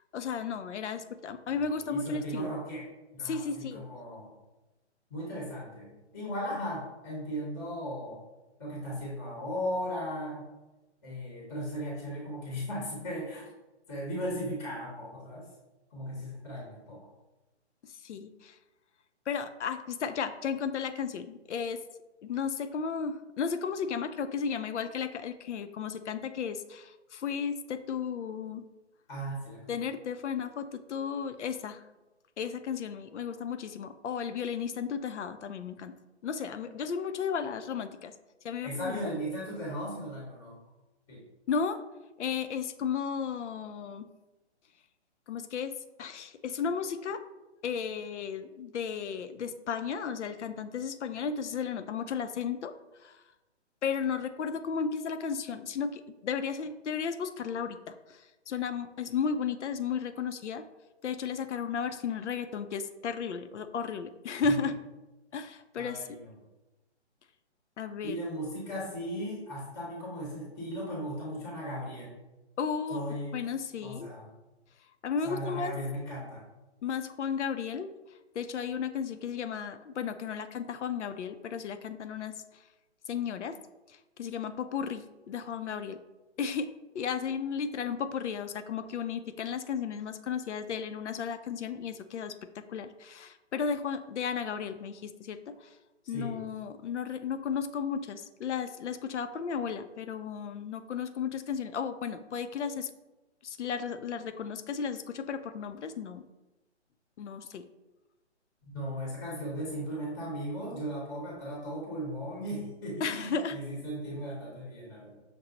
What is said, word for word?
O sea, no, era despertar. A mí me gusta mucho el estilo. Sí, sí, sí. Sí. Pero, ah, está, ya, ya encontré la canción. Es, no sé cómo, no sé cómo se llama, creo que se llama igual que la ca- que como se canta, que es Fuiste tú, tenerte fue una foto tú, esa, esa canción me, me gusta muchísimo. O El violinista en tu tejado también me encanta. No sé, a mí- yo soy mucho de baladas románticas. Si a mí me preguntan, no, eh, es como ¿cómo es que es? Ay, es una música eh, de, de España, o sea, el cantante es español, entonces se le nota mucho el acento, pero no recuerdo cómo empieza la canción, sino que deberías, deberías buscarla ahorita. Suena, es muy bonita, es muy reconocida. De hecho, le sacaron una versión en reggaetón que es terrible, horrible. Pero sí, a ver. Uh, bueno, sí. A mí me gusta más más Juan Gabriel. De hecho, hay una canción que se llama, bueno, que no la canta Juan Gabriel, pero sí la cantan unas señoras, que se llama Popurrí de Juan Gabriel. Y hacen literal un popurrí, o sea, como que unifican las canciones más conocidas de él en una sola canción y eso quedó espectacular. Pero de, Juan, de Ana Gabriel, me dijiste, ¿cierto? No, no, re- no conozco muchas. Las, las escuchaba por mi abuela, pero no conozco muchas canciones. Oh, bueno, puede que las, es- las, las reconozcas y las escucho, pero por nombres no. No sé.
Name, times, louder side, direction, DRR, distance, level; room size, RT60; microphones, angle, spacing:
voice 1, 0.0-2.5 3.2-3.8 17.8-18.6 19.3-21.8 22.2-28.7 29.7-31.8 32.4-35.9 36.2-38.1 38.4-39.0 41.5-41.8 42.2-44.1 45.3-47.2 47.6-52.7 53.0-53.2 53.8-60.7 61.0-64.8 65.3-66.1 67.8-68.2 72.6-73.0 73.3-74.1 75.0-75.7 76.8-77.9 78.3-82.6 83.1-83.6 83.9-86.0 86.4-95.8 96.1-102.9 103.4-106.2 107.2-107.6 113.0-113.6, left 6 dB, 80° left, 10 dB, 0.5 m, -34 dB
voice 2, 1.5-2.8 3.1-4.3 5.1-8.2 8.6-10.4 11.0-13.4 13.9-15.4 15.9-17.0 29.1-29.6 38.6-40.6 41.1-41.2 64.5-64.7 65.8-66.3 68.0-72.1 72.9-73.4 73.8-74.3 75.2-76.4 96.1-96.4 108.6-115.2, equal, 10° left, -5 dB, 0.7 m, -37 dB
5.9 x 2.0 x 3.8 m, 1.1 s
hypercardioid pair, 155°, 35 cm